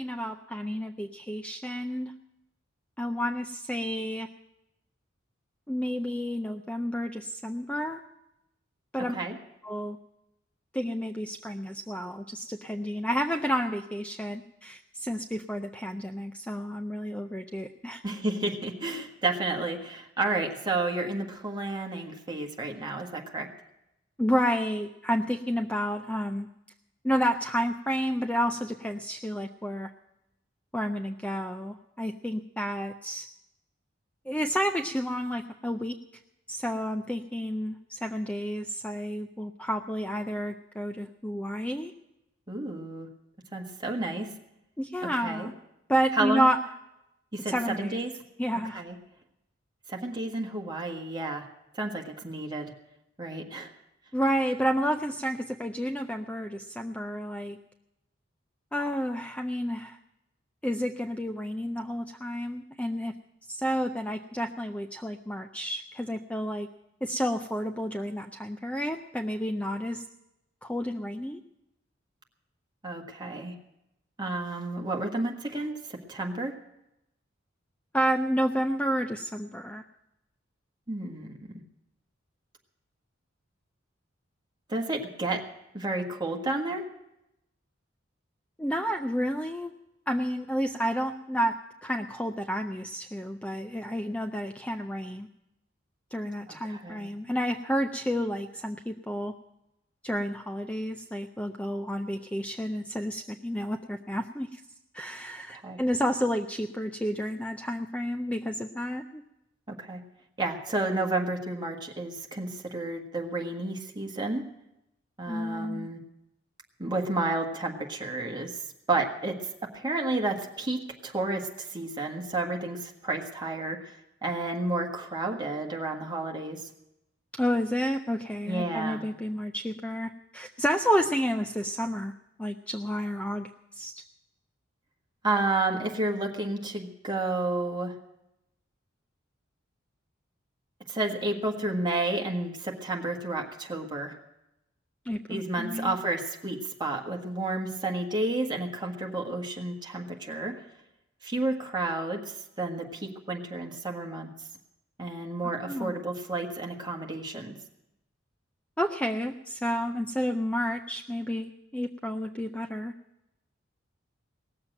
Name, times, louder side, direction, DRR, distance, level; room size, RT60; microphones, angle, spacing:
voice 1, 0.0-2.1 3.0-4.3 5.7-8.0 8.9-9.2 9.6-10.0 10.7-18.0 24.2-26.5 27.0-29.9 30.7-33.3 34.3-35.9 36.5-41.9 44.8-45.5 45.9-46.6 47.5-48.0 48.4-48.8 54.1-57.6 58.7-60.0 60.6-63.1 63.5-66.7 67.0-70.0 70.6-71.4 77.9-79.8 88.6-89.7 90.1-91.6 91.8-95.3 96.1-99.3 100.0-104.6 104.9-109.2 115.3-115.9 127.4-132.1 132.4-133.9 145.1-146.0 155.7-155.9 158.8-162.9, equal, 5° left, 6 dB, 0.4 m, -30 dB
voice 2, 18.0-23.5 42.5-43.1 43.5-44.3 45.0-45.5 46.1-46.5 47.3-48.1 48.7-49.0 49.9-51.5 51.7-52.7 53.2-53.7 72.8-73.5 74.2-76.5 80.9-81.3 84.7-85.4 85.7-86.9 96.5-97.1 105.5-105.8 109.7-110.0 110.4-114.4 115.2-116.0 116.8-118.6 118.9-123.8 124.2-126.7 128.5-129.0 135.2-137.9 140.9-144.1 145.3-150.6 151.2-154.3 155.0-157.6, right 2 dB, 20° right, 1 dB, 1.6 m, -31 dB
18.5 x 7.4 x 8.9 m, 0.88 s
head